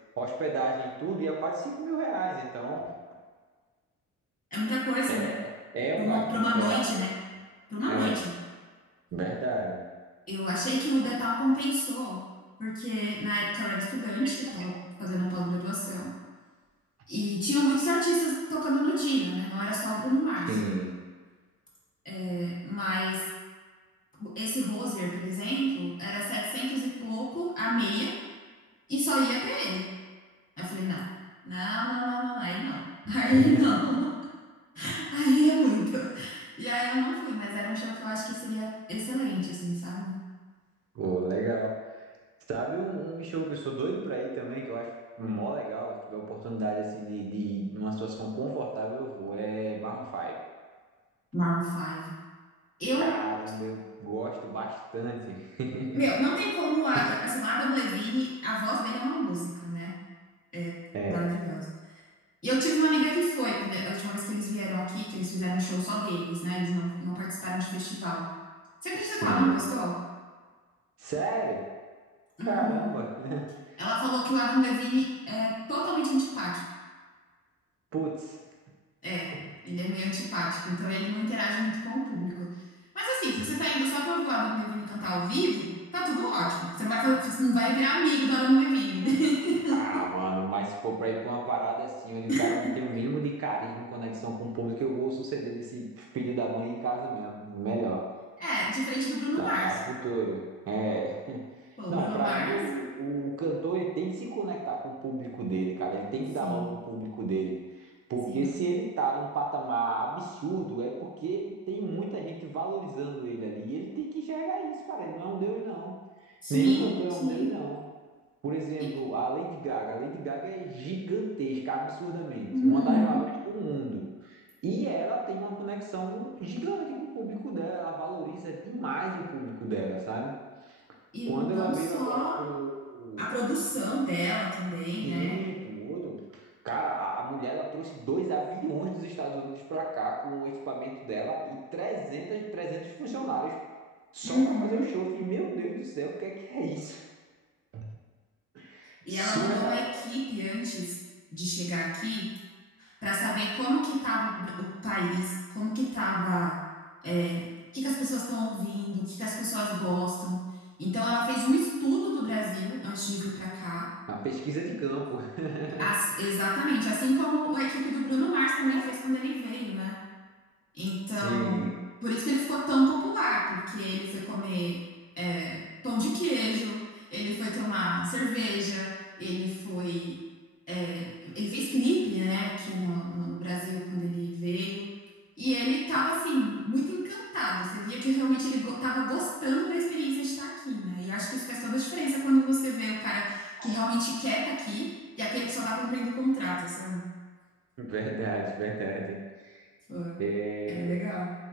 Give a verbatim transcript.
hospedagem e tudo, ia quase cinco mil reais. Então, É muita coisa é, é para uma, uma, pra uma noite, é, né? Para uma noite. é verdade. Eu achei que o Detal compensou, porque na época eu era estudante, eu estava fazendo pós-graduação, e tinham muitos artistas tocando no dia, né? Não era só o Bruno Mars. Sim. É, mas esse Rosier, por exemplo, era setecentos e pouco a meia e só ia pra ele. Eu falei, não, não, não, não, não, aí não, aí não, aí é muito. E aí eu não fui, mas era um show que eu acho que seria excelente, assim, sabe? Pô, legal. Sabe um, um show que eu sou doido pra ir também, que eu acho mó legal, se tiver oportunidade assim de, de ir numa situação confortável, eu vou, é Maroon five. Maroon five. Eu, Caramba, eu gosto bastante. meu, não tem como, a, assim, o Adam Levine, a voz dele é uma música, né? É É, maravilhosa. E eu tive uma amiga que foi, né, a última vez que eles vieram aqui, que eles fizeram um show só deles, né? Eles não, não participaram de festival. Você acredita que ela não sim. gostou? Sério? Uhum. Caramba! Ela falou que o Adam Levine é totalmente antipático. Putz, É, ele é meio antipático, então ele não interage muito com o público. Mas assim, se você tá indo só pra ouvir o Adam Levine cantar ao vivo, tá tudo ótimo. Você não vai, você não vai virar amigo do Adam Levine. ah, mano, mas se for pra ir pra uma parada assim, onde o cara não tem o mínimo de carisma e conexão com o público, eu ouço o C D desse filho da mãe em casa mesmo. Melhor. É, diferente do Bruno Tá Mars. pro futuro. É. Pô, o Não, Bruno pra mim, Mars. o, o cantor ele tem que se conectar com o público dele, cara. Ele tem que dar valor pro Sim, público dele. Porque se sim. ele tá num patamar absurdo, é porque tem muita gente valorizando ele ali. E ele tem que enxergar isso, cara. Ele não é um deus, não. Nenhum cantor Sim, é um deus, sim. não. Por exemplo, E, a Lady Gaga. A Lady Gaga é gigantesca, absurdamente. Uma das uhum. maiores do mundo. E ela tem uma conexão gigante com o público dela. Ela valoriza demais o público dela, sabe? E Quando ela não veio agora só a pro. produção dela também, né? Sim, tudo. Cara, a a mulher ela trouxe dois aviões dos Estados Unidos pra cá com o equipamento dela e trezentos, trezentos funcionários só pra fazer o Uhum. show. Eu falei, meu Deus do céu, o que é que é isso? E ela montou uma Surreal. equipe antes de chegar aqui para saber como que estava o país, como que estava, o que, que as pessoas estão ouvindo, o que, que as pessoas gostam. Então ela fez um estudo do Brasil antes de vir para cá. A pesquisa de campo. As- exatamente, assim como a equipe do Bruno Mars também fez quando ele veio, né? Então, Sim. por isso que ele ficou tão popular, porque ele foi comer é, pão de queijo, ele foi tomar cerveja, ele foi. é, ele fez clipe, né, aqui no, no Brasil quando ele veio. E ele tava assim, muito encantado. Você via que realmente ele go- tava gostando da experiência de estar aqui, né? E eu acho que isso faz toda a diferença quando você vê o cara que realmente quer estar aqui e aquele que só tá cumprindo o contrato, sabe? Verdade, verdade. Foi. É É, legal.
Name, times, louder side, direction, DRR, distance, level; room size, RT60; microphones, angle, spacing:
voice 1, 0.2-2.9 5.1-5.5 5.7-7.1 7.9-8.2 9.1-9.8 11.0-11.2 14.2-14.6 20.5-21.0 33.3-33.6 40.9-41.7 42.5-44.9 45.2-50.4 53.0-56.0 56.9-57.3 60.9-61.2 69.1-69.7 71.0-71.6 72.5-73.5 77.9-78.4 79.3-79.4 89.0-89.2 89.7-98.0 99.4-101.4 101.9-115.9 116.5-117.8 118.4-130.3 130.7-130.8 131.3-133.3 135.0-136.2 136.6-143.6 144.1-147.0 147.7-147.8 148.5-150.0 164.1-165.9 167.6-167.9 168.7-168.8 171.2-171.8 182.7-182.8 193.6-193.8 197.8-199.6 200.2-201.0, right 3 dB, 50° right, 0 dB, 0.6 m, -32 dB
voice 2, 4.5-5.3 6.0-7.1 7.7-8.3 10.3-12.2 12.6-16.1 17.1-20.5 22.0-23.2 24.2-28.1 28.9-29.8 30.6-31.0 31.4-34.1 34.7-40.1 51.3-52.2 52.8-53.1 55.9-59.9 60.5-60.8 61.1-61.6 62.4-68.3 68.8-70.0 72.4-73.0 73.8-76.6 79.0-79.3 79.6-82.5 82.9-89.8 92.3-92.7 98.4-99.7 101.8-102.6 106.4-106.7 108.3-108.5 116.4-116.9 117.2-117.5 118.8-118.9 122.5-123.2 131.1-132.3 133.2-135.4 144.2-144.8 148.6-148.7 149.1-151.0 151.3-152.3 152.8-156.6 157.0-160.4 160.8-163.9 165.8-169.9 170.8-171.7 172.0-174.8 175.2-178.9 179.2-180.2 180.7-184.9 185.4-194.9 195.2-197.1 199.9-200.2 200.7-201.3, equal, 25° left, -8 dB, 1.0 m, -29 dB
3.0 x 2.5 x 2.4 m, 1.4 s
cardioid pair, 90°, 30 cm